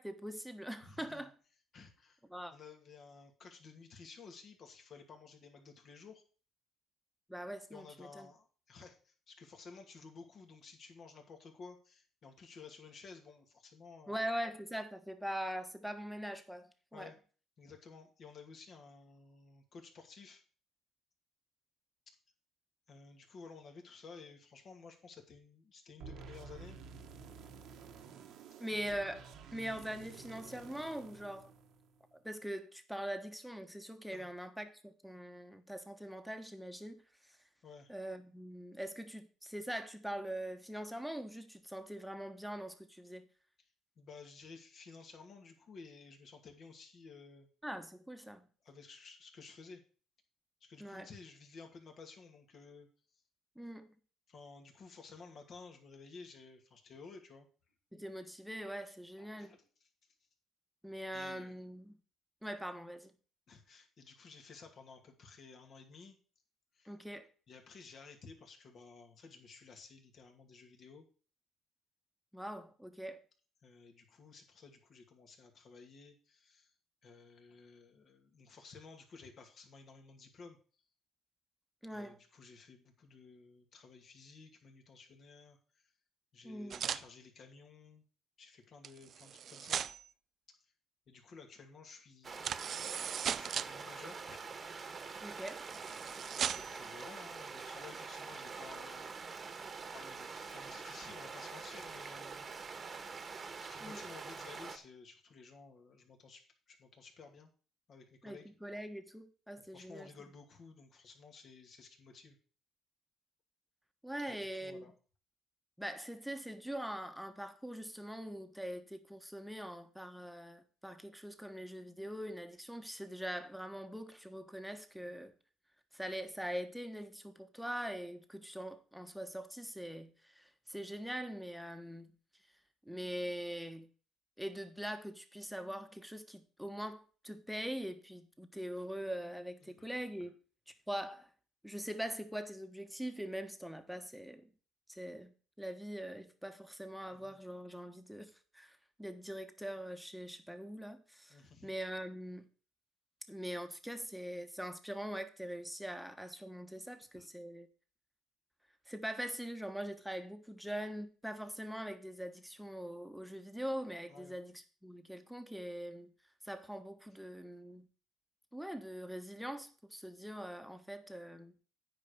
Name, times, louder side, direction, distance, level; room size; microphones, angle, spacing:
voice 1, 0.0-1.3 2.3-2.5 7.3-8.3 14.1-17.1 28.6-29.2 29.5-31.5 32.1-37.4 37.9-43.3 47.6-48.5 50.8-51.1 53.5-53.9 57.9-59.6 60.8-61.9 62.4-63.1 66.9-67.3 72.3-73.2 81.8-82.2 86.4-86.8 95.2-95.6 103.8-104.0 108.2-110.1 114.0-114.8 115.8-125.3 125.9-132.1 132.8-133.9 134.4-140.3 140.9-141.3 141.6-144.5 144.9-152.5 153.3-157.7 158.9-166.1 166.4-167.9 168.5-171.5, equal, ahead, 1.4 m, -43 dB
voice 2, 0.8-1.3 1.7-2.2 2.5-6.2 7.7-14.3 16.9-17.2 17.6-20.4 22.9-26.8 28.7-28.9 34.1-34.3 37.6-37.9 44.0-47.5 48.6-49.8 50.6-52.9 54.3-57.5 59.2-59.6 61.1-61.6 63.5-66.2 66.7-66.9 67.5-71.1 73.6-76.7 77.0-80.6 81.9-85.6 86.3-88.0 88.4-89.8 91.1-94.4 96.5-99.1 99.6-102.5 103.6-106.4 106.7-107.5 107.9-108.5 109.6-112.4 114.2-114.9 125.0-125.2 139.6-139.9 140.2-140.3 147.1-147.4 151.3-151.7 156.9-157.3 164.1-164.4, left 4 dB, 55° left, 2.5 m, -54 dB
sound 1, 26.0-32.2, right 5 dB, 75° right, 1.4 m, -52 dB
sound 2, 86.7-87.0 88.8-90.1 92.4-93.7 95.5-96.8, right 8 dB, 55° right, 0.4 m, -38 dB
sound 3, 92.2-104.8, right 5 dB, 35° right, 1.3 m, -45 dB
9.3 x 5.1 x 6.8 m
cardioid pair, 90°, 0 cm